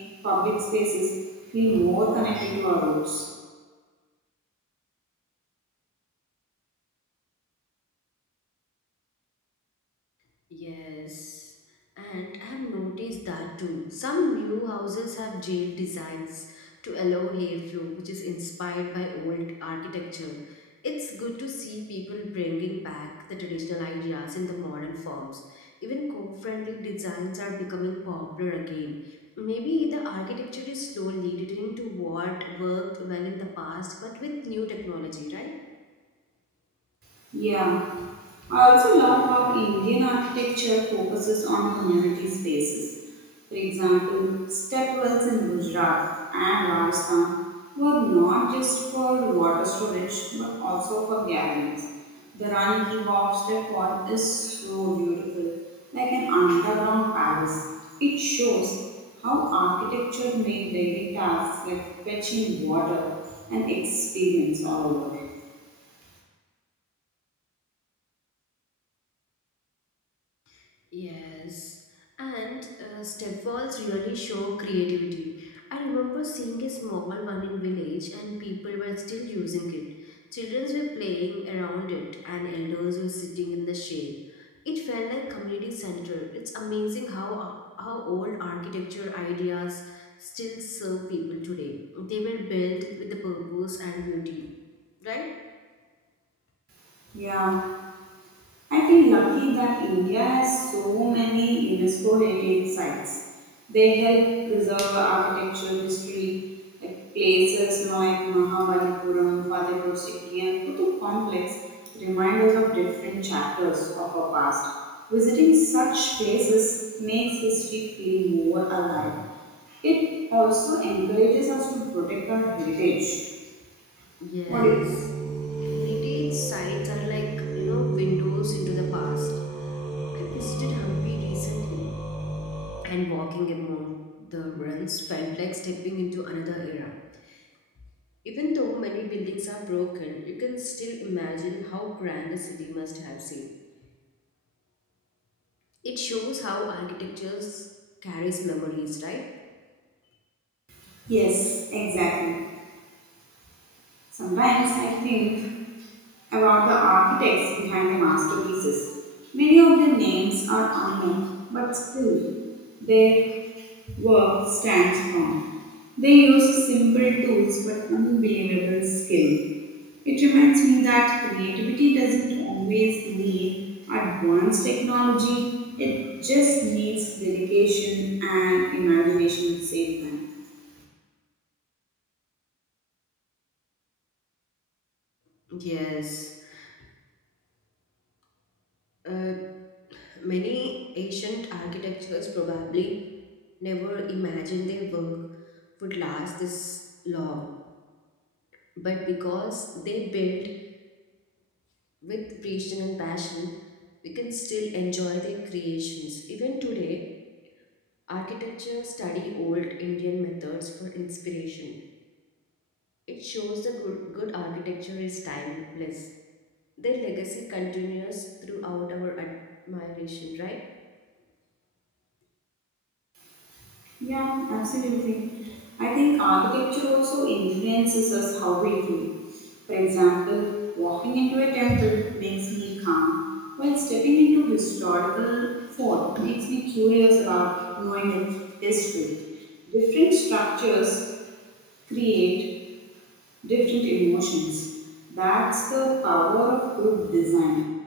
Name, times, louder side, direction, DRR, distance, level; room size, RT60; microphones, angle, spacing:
voice 1, 0.2-1.1 1.5-3.2 37.3-37.9 38.5-42.9 43.5-47.4 47.8-51.8 52.3-55.5 55.9-57.6 58.0-58.8 59.2-63.1 63.5-65.2 97.1-97.7 98.7-103.0 103.7-106.4 106.8-111.5 111.9-114.7 115.1-119.2 119.8-123.2 124.5-124.7 151.1-152.4 154.2-155.5 156.3-158.9 159.3-162.2 162.8-163.3 164.0-165.4 166.0-169.4 170.0-173.6 173.9-175.5 175.8-180.2 224.0-229.2 229.7-233.2 233.6-238.3 238.6-239.2 239.7-241.0 241.9-242.5 243.4-244.6 245.1-247.6, right 1 dB, 45° right, -3 dB, 0.7 m, -22 dB
voice 2, 10.5-11.5 12.0-35.5 70.9-71.8 72.2-94.5 95.0-95.3 124.2-124.9 125.6-127.3 127.6-129.3 129.6-129.7 130.1-131.9 132.8-136.9 137.2-137.4 138.2-143.5 145.8-147.7 148.0-149.2 185.5-186.7 189.0-189.4 189.9-193.0 193.6-195.2 195.8-196.8 197.0-197.5 198.8-200.5 202.0-203.6 204.0-207.0 208.1-211.8 213.1-216.1 216.8-219.3 219.7-220.6, left 3 dB, 65° left, 2 dB, 0.4 m, -32 dB
sound 1, 124.5-132.8, right 2 dB, ahead, 0.4 m, -30 dB
2.7 x 2.5 x 3.2 m, 1.4 s
head